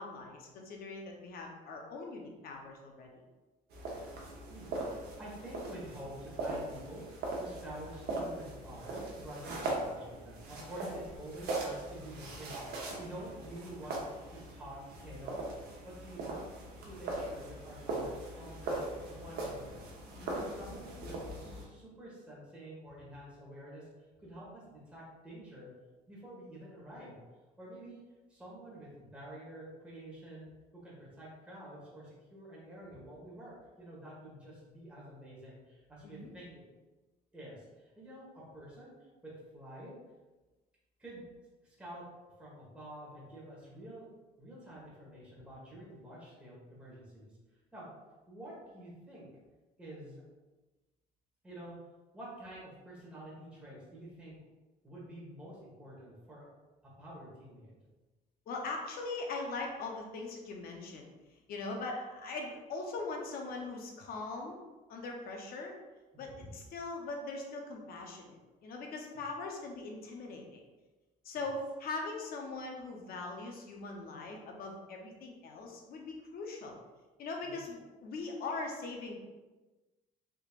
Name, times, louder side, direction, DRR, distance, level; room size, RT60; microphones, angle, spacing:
voice 1, 0.0-3.1 20.2-20.4 36.0-36.3 58.5-61.1 61.5-64.6 64.9-65.7 66.2-70.6 71.2-76.8 77.2-79.1, left 3 dB, 60° left, 1 dB, 0.7 m, -41 dB
sound 1, 3.7-21.6, right 2 dB, 70° right, 0.8 m, -40 dB
voice 2, 4.5-4.8 5.2-14.0 14.3-16.4 16.8-19.9 20.3-23.9 24.2-25.7 26.1-27.2 27.6-28.0 28.3-36.6 37.3-39.9 41.0-41.2 41.6-42.1 42.4-44.1 44.4-47.3 47.7-47.9 48.3-49.3 49.8-50.2 51.4-51.8 52.1-54.4 54.8-56.5 56.8-57.7 66.1-66.6 71.3-71.5 77.4-77.6, right 1 dB, 5° right, -7 dB, 1.2 m, -48 dB
3.5 x 3.0 x 2.4 m, 1.2 s
cardioid pair, 110°, 17 cm